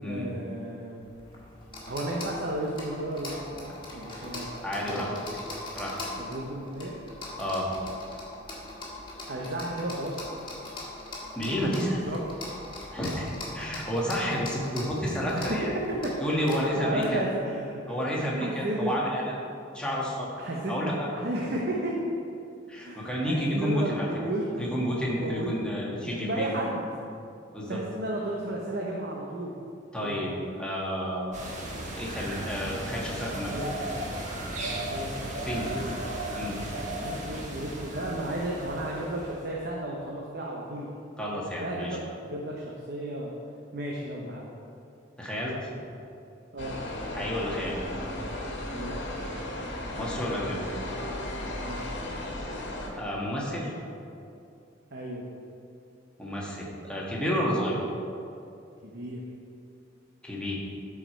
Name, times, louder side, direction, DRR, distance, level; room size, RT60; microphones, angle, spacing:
voice 1, 0.0-1.0 1.8-5.2 6.2-6.9 9.3-10.3 12.1-12.3 15.3-16.1 16.5-19.0 20.4-22.0 22.7-24.8 25.2-26.8 27.7-29.5 30.0-30.4 32.6-32.8 33.2-34.1 34.6-35.3 35.7-36.1 37.0-40.9 41.6-42.0 42.3-43.4 43.7-44.4 46.5-46.8 48.7-48.9 51.6-51.8 54.9-55.2 58.8-59.2, right 1 dB, 55° right, -2 dB, 0.9 m, -33 dB
sound 1, 1.0-17.0, left 2 dB, 25° left, 1.9 m, -41 dB
voice 2, 4.6-5.1 5.7-5.9 7.4-7.7 11.3-12.0 12.9-15.7 16.2-17.2 17.9-19.3 19.7-20.3 20.7-21.1 22.7-24.1 24.6-26.5 27.5-27.8 29.9-30.3 30.6-31.3 32.0-33.5 35.4-35.8 36.3-36.6 41.2-42.0 45.2-45.6 47.1-47.7 49.9-50.6 52.9-53.7 56.2-57.8 60.2-60.6, equal, 5° left, -5 dB, 1.6 m, -30 dB
sound 2, 31.3-39.4, right 1 dB, 40° right, 1.4 m, -35 dB
sound 3, 46.6-52.9, left 1 dB, 65° left, 1.5 m, -35 dB
12.5 x 4.8 x 4.4 m, 2.6 s
head